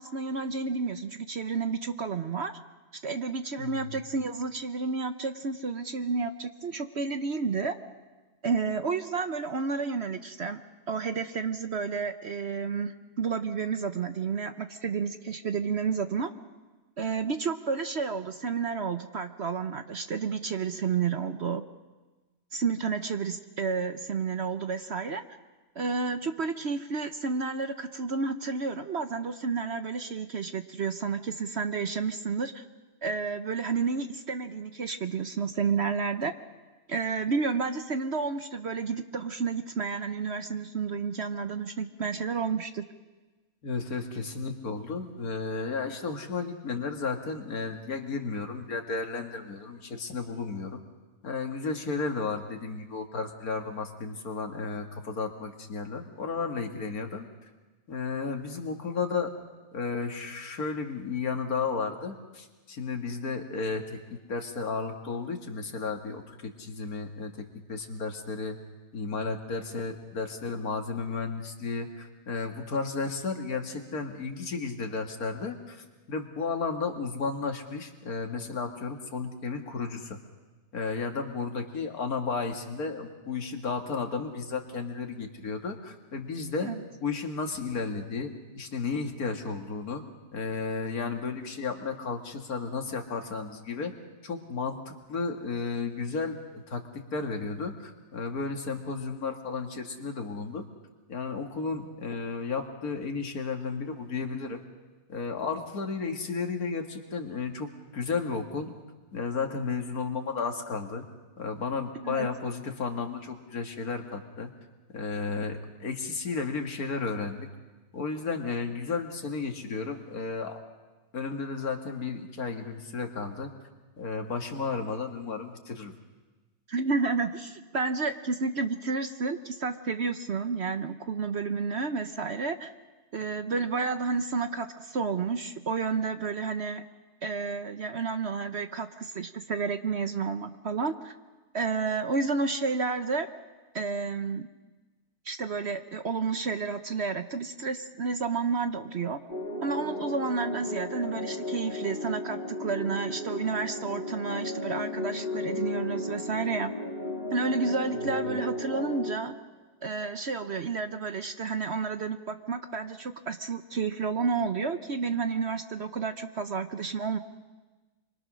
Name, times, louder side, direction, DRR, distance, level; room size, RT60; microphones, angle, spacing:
voice 1, 0.0-2.5 3.0-7.8 8.4-10.6 10.9-16.3 17.0-21.6 22.5-25.2 25.8-32.6 33.0-36.3 36.9-42.8 86.6-86.8 112.0-112.3 126.7-132.7 133.1-136.8 137.2-141.1 141.5-143.3 143.7-144.5 145.2-149.2 149.6-156.7 157.3-159.3 159.8-167.2, right 5 dB, 50° right, 9 dB, 1.1 m, -31 dB
voice 2, 3.6-4.0 43.6-50.8 51.2-57.3 57.9-59.3 59.7-68.6 68.9-80.2 80.7-86.7 87.0-90.0 90.3-93.9 94.2-100.7 101.1-104.6 105.1-108.7 109.1-111.0 111.4-114.5 114.9-117.5 117.9-120.6 121.1-123.5 124.0-125.9 158.2-158.4, left 4 dB, 75° left, 4 dB, 2.4 m, -33 dB
sound 1, 149.3-159.2, left 2 dB, 30° left, 4.1 m, -34 dB
26.0 x 24.5 x 6.3 m, 1.2 s
omnidirectional pair, 1.6 m